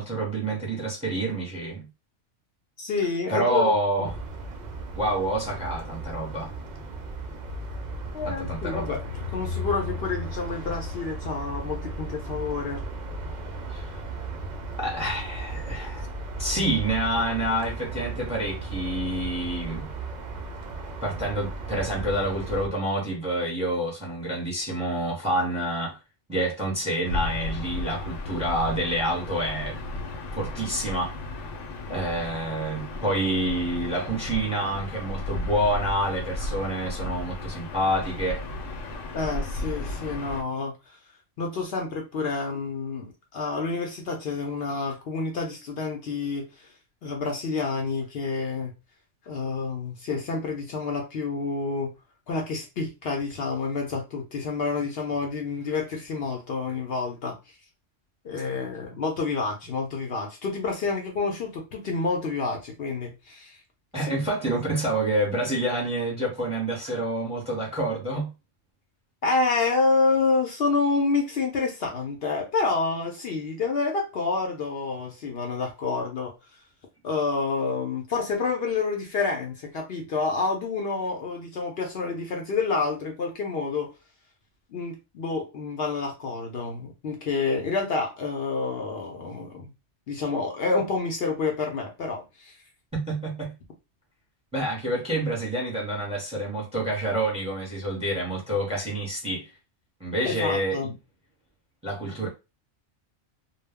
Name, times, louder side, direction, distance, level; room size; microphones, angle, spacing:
voice 1, 0.0-1.9 3.3-4.1 4.9-6.5 8.2-8.9 13.7-14.0 14.8-16.1 16.4-19.9 21.0-26.0 26.3-29.8 30.3-31.2 31.9-38.4 63.9-68.3 92.9-93.5 94.5-99.5 100.0-100.9 101.8-102.3, right 1 dB, 5° right, 0.8 m, -28 dB
voice 2, 2.8-4.1 8.1-9.0 9.3-12.8 39.1-41.0 41.4-46.7 47.0-48.7 49.3-51.9 52.3-57.6 58.2-63.6 64.0-64.1 69.2-76.6 77.0-83.9 84.7-89.7 90.1-92.6 100.2-100.9, left 4 dB, 65° left, 0.8 m, -28 dB
sound 1, 4.0-22.7, right 1 dB, 55° right, 0.5 m, -35 dB
Gull seagull / Ocean, 27.0-40.4, left 2 dB, 90° left, 1.0 m, -34 dB
2.2 x 2.0 x 3.4 m
omnidirectional pair, 1.2 m